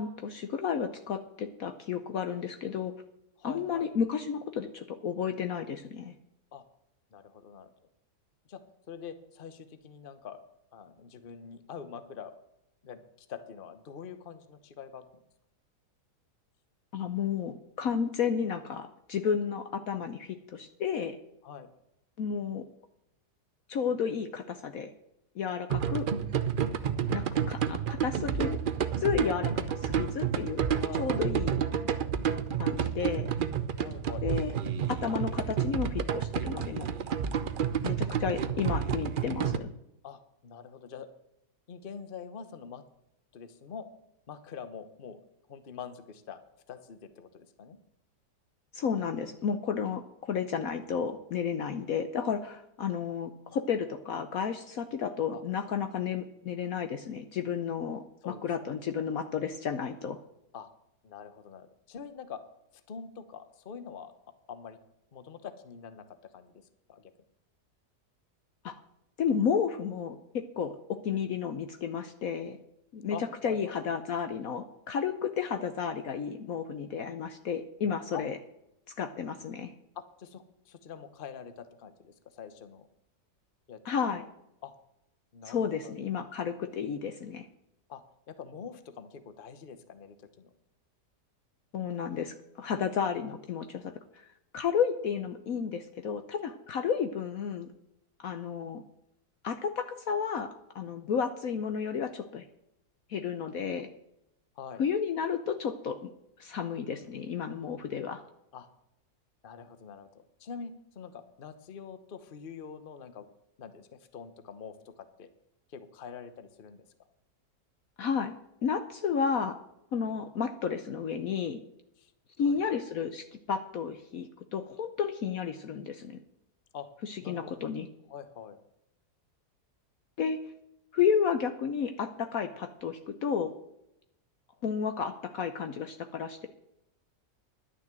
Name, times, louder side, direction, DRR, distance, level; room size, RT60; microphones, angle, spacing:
voice 1, 0.0-2.9 3.4-6.1 16.9-21.2 22.2-22.6 23.7-24.9 25.3-26.1 27.1-28.6 29.0-30.6 31.0-31.6 32.6-33.3 34.2-34.5 34.9-36.9 37.8-39.7 48.7-60.2 68.6-68.7 69.2-72.6 72.9-73.2 73.4-78.4 79.0-79.7 83.8-84.2 85.4-87.5 91.7-94.3 94.5-97.7 98.2-98.8 99.4-102.4 103.1-103.9 104.8-106.1 106.4-108.2 118.0-118.3 118.6-119.6 119.9-121.6 122.4-126.2 127.0-127.9 130.2-130.4 130.9-133.5 134.6-136.5, left 7 dB, 60° left, 7 dB, 1.1 m, -32 dB
voice 2, 3.4-3.9 6.5-6.6 7.1-7.7 8.5-8.6 8.9-10.4 10.7-12.4 12.8-15.0 21.4-21.7 30.7-31.1 33.8-34.2 40.0-41.1 41.7-42.8 43.3-43.9 44.3-45.2 45.5-46.4 46.7-47.8 55.3-55.4 58.2-58.8 60.5-60.7 61.0-62.4 62.9-64.1 64.5-64.8 65.1-66.0 66.3-66.6 66.9-67.0 73.1-73.7 78.1-78.2 79.9-82.9 83.7-83.8 84.6-84.7 85.3-85.9 87.9-88.0 88.3-90.5 104.6-104.8 108.5-108.7 109.4-113.3 113.6-115.3 115.7-116.9 122.0-122.1 122.4-122.8 126.7-126.9 127.2-127.8 128.1-128.6, left 7 dB, 40° left, 11 dB, 1.0 m, -45 dB
sound 1, 25.7-39.6, right 8 dB, 85° right, 0.4 m, -30 dB
11.5 x 6.6 x 8.9 m, 0.83 s
omnidirectional pair, 1.8 m